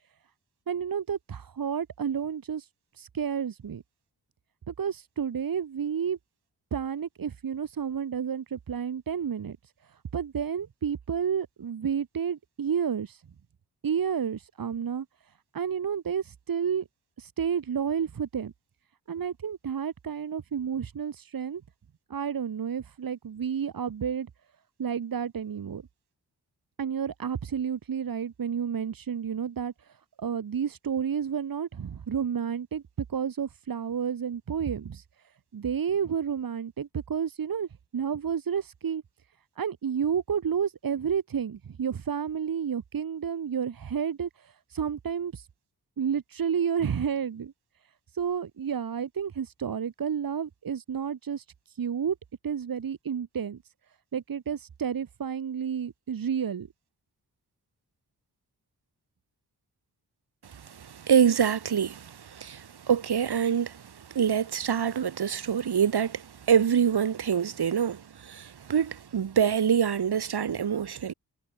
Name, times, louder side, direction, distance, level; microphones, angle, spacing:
voice 1, 0.7-2.7 2.9-3.8 4.7-6.2 6.7-9.6 9.8-13.2 13.8-15.1 15.5-16.9 17.2-18.5 19.1-21.6 22.1-24.3 24.8-25.8 26.8-35.0 35.5-39.0 39.6-45.5 46.0-47.5 48.1-52.2 52.4-53.6 54.1-56.7, right 7 dB, 60° right, 2.0 m, -31 dB
voice 2, 60.4-71.1, right 8 dB, 85° right, 4.0 m, -26 dB
wide cardioid pair, 135°, 38 cm